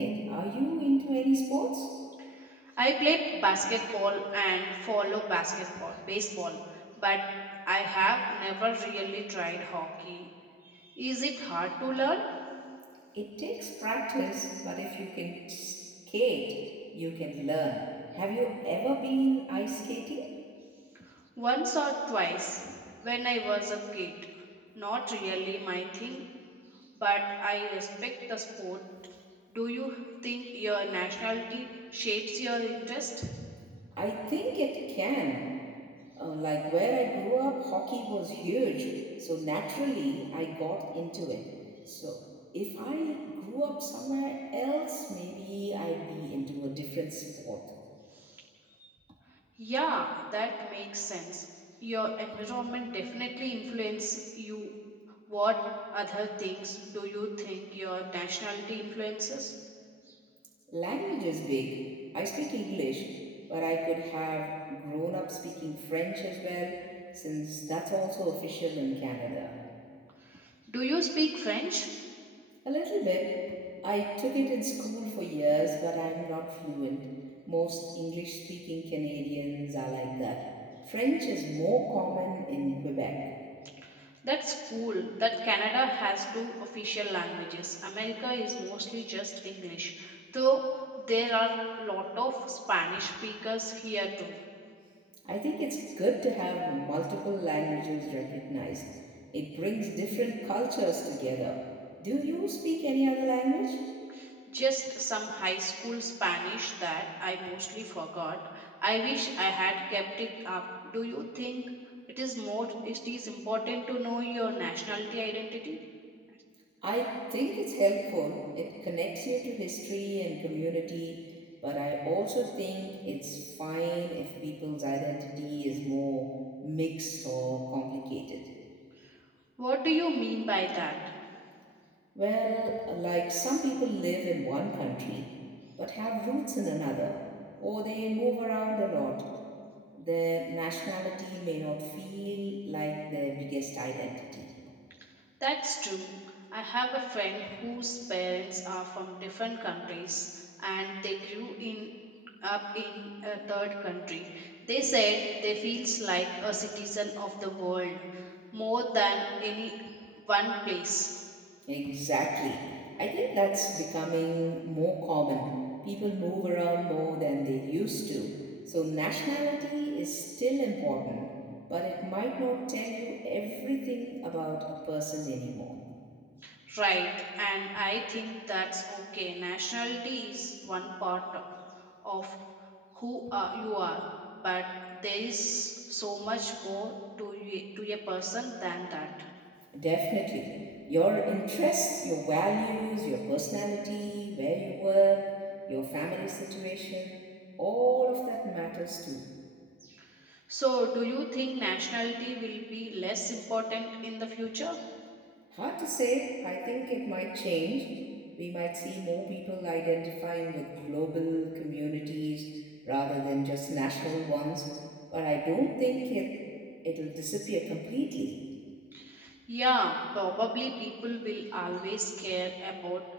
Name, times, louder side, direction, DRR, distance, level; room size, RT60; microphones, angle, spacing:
voice 1, 0.0-1.9 13.1-15.8 16.1-16.5 16.9-17.8 18.1-20.3 34.0-35.5 36.2-38.9 39.2-41.5 41.9-42.2 42.5-47.6 60.7-61.8 62.1-63.1 63.5-66.8 67.1-69.6 72.6-73.3 73.8-77.1 77.5-80.4 80.8-83.2 95.2-98.8 99.3-101.6 102.0-103.8 116.8-121.2 121.6-126.4 126.6-128.4 132.2-135.3 135.8-137.2 137.6-139.3 140.0-144.5 154.8-154.9 161.7-171.3 171.7-175.8 189.7-190.5 190.9-195.3 195.7-197.2 197.6-199.2 205.5-207.9 208.4-214.7 215.1-216.3 216.8-218.4, right 2 dB, 30° right, -3 dB, 2.4 m, -32 dB
voice 2, 2.2-7.2 7.7-10.3 10.6-12.3 21.0-22.6 23.0-24.1 24.7-26.3 26.9-28.8 29.5-31.6 31.9-33.3 49.6-51.5 51.8-54.7 55.3-55.5 55.9-59.5 70.3-71.9 83.8-90.6 91.0-94.4 104.1-111.6 112.2-115.8 129.6-131.1 145.4-146.1 146.5-151.9 152.4-159.7 160.2-161.2 176.4-177.1 177.3-181.2 182.0-182.4 182.9-184.0 184.3-184.6 184.9-186.9 187.2-189.3 199.8-200.0 200.3-204.8 218.9-223.0, right 2 dB, 15° right, -4 dB, 3.0 m, -32 dB
30.0 x 28.5 x 4.0 m, 2.1 s
head